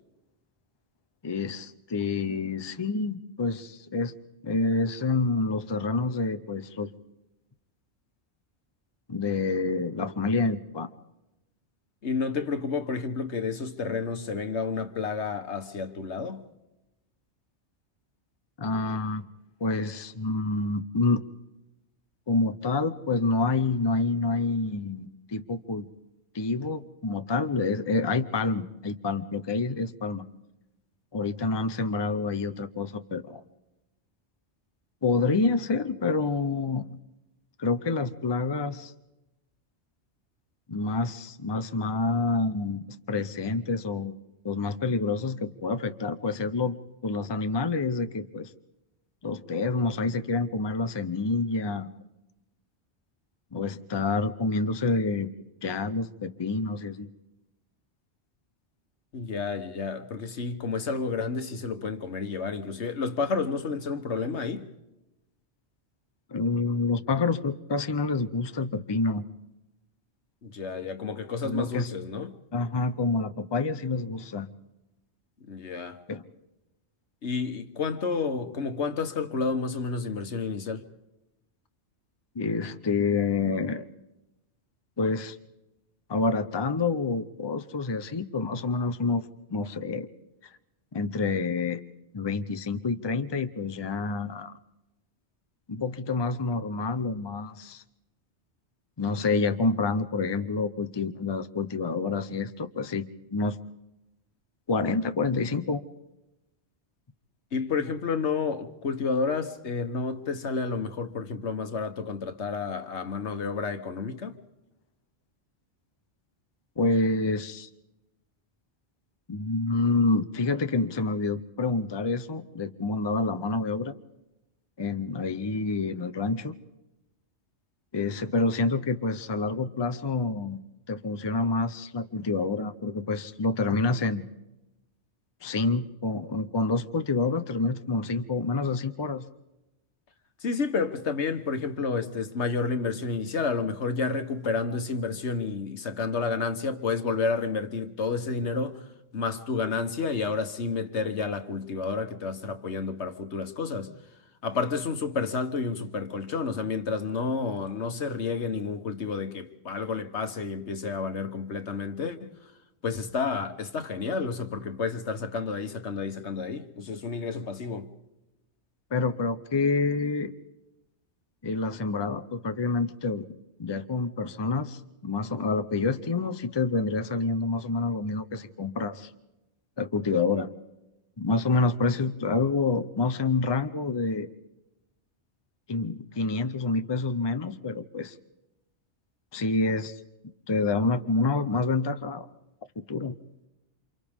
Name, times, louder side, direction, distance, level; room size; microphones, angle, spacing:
voice 1, 1.2-4.1 4.4-6.9 9.1-10.9 18.6-19.2 19.6-21.2 22.3-25.9 26.3-30.2 31.1-33.4 35.0-37.0 37.6-38.9 40.7-44.1 44.4-46.8 47.0-48.5 49.2-51.9 53.5-55.3 55.6-57.1 66.3-69.3 71.4-71.9 72.5-74.5 76.1-76.2 82.3-83.9 85.0-85.4 86.1-90.1 90.9-91.8 92.1-94.6 95.7-97.8 99.0-103.6 104.7-105.8 116.8-117.7 119.3-123.9 124.8-126.5 127.9-130.6 130.9-134.3 135.4-139.3 168.9-170.3 171.4-173.3 173.6-179.1 179.8-180.5 181.2-184.3 185.7-188.1 189.3-190.0 190.5-192.3 192.9-193.2, left 3 dB, 25° left, 0.7 m, -28 dB
voice 2, 12.0-16.4 59.1-64.7 70.4-72.4 75.5-76.0 77.2-80.8 107.5-114.3 140.4-148.9 149.1-153.9 154.4-162.3 162.8-167.9, left 4 dB, 85° left, 1.5 m, -30 dB
29.0 x 27.0 x 3.6 m
omnidirectional pair, 1.1 m